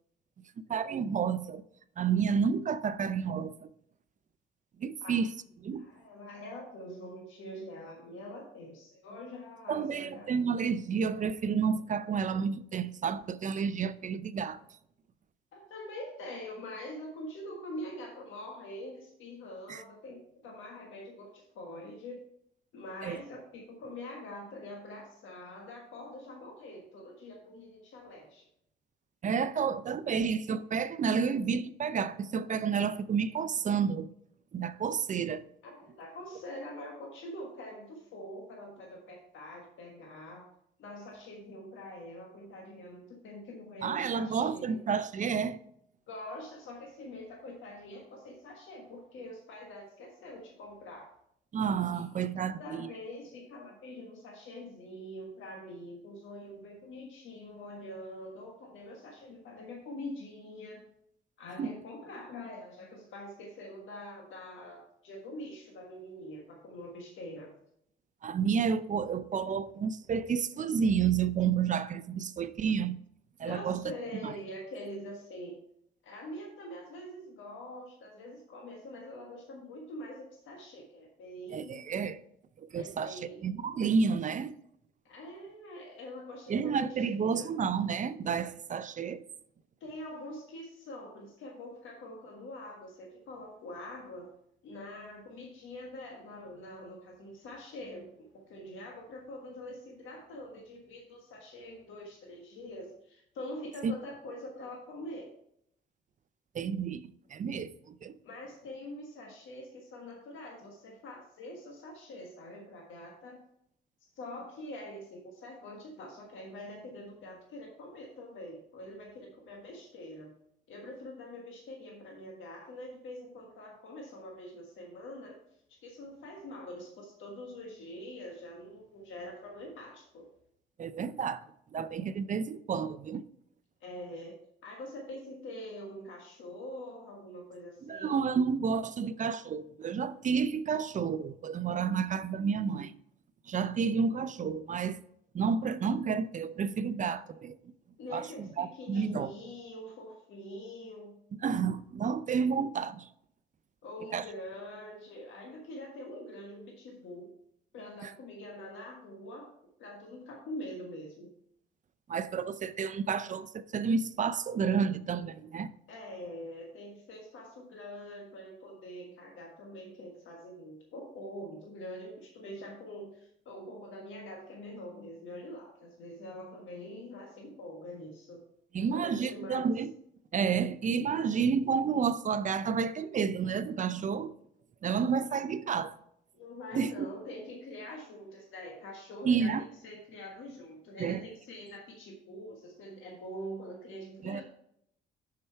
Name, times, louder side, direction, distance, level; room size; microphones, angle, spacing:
voice 1, 0.7-1.6 2.0-3.7 4.8-5.3 5.6-5.8 9.7-14.6 19.7-19.8 23.0-23.2 29.2-34.1 34.5-35.4 43.8-45.6 51.5-52.9 61.6-61.7 68.2-73.0 73.4-73.8 74.2-74.3 81.5-82.2 82.7-84.5 86.5-89.2 103.8-103.9 106.5-107.0 107.3-108.2 130.8-131.4 131.7-133.2 137.8-142.9 143.5-145.0 145.3-147.6 148.1-149.3 151.4-153.1 154.1-154.2 158.0-158.1 162.1-165.7 178.7-179.9 180.3-184.3 184.8-185.9 186.7-186.9 189.2-189.6 191.0-191.2 194.2-194.4, right 6 dB, 40° right, 0.5 m, -30 dB
voice 2, 5.8-10.3 15.5-22.2 22.7-28.4 35.6-40.5 40.8-44.8 46.1-51.1 51.9-60.8 61.4-67.5 73.4-75.6 76.0-81.8 82.7-83.4 85.0-87.5 89.8-94.3 94.6-105.3 108.2-113.4 114.2-120.3 120.7-125.4 125.8-130.3 133.8-138.2 148.0-151.2 153.8-157.3 157.7-159.5 159.8-161.3 165.9-178.4 178.9-179.7 186.3-194.4, left 1 dB, 80° left, 1.5 m, -44 dB
6.7 x 5.8 x 4.4 m
cardioid pair, 90°, 20 cm